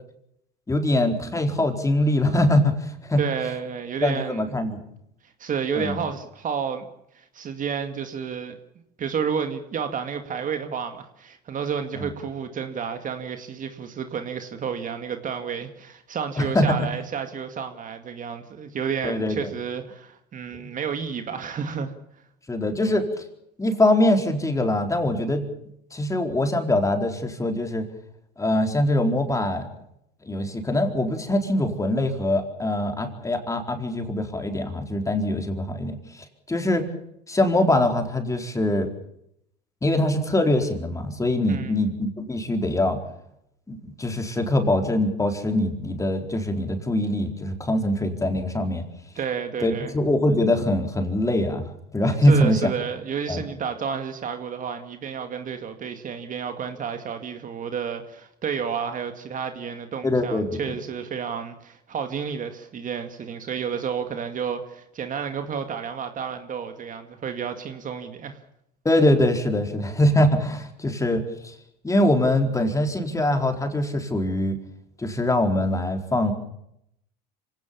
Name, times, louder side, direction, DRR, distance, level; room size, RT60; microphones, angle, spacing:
voice 1, 0.7-3.2 4.0-4.8 5.7-6.0 16.4-16.7 19.0-19.5 22.5-23.0 23.6-25.4 25.9-27.8 28.4-29.7 30.3-36.8 37.3-38.9 39.8-43.0 43.7-48.8 49.6-52.7 53.3-53.5 60.0-60.8 68.8-71.5 71.8-74.6 75.0-76.3, left 1 dB, 15° left, 4 dB, 4.3 m, -23 dB
voice 2, 3.2-4.5 5.2-6.9 7.1-8.6 9.0-21.9 41.4-41.8 49.2-50.0 52.2-68.4, right 7 dB, 40° right, 7 dB, 2.2 m, -31 dB
25.5 x 18.0 x 7.1 m, 0.76 s
supercardioid pair, 90°, 21 cm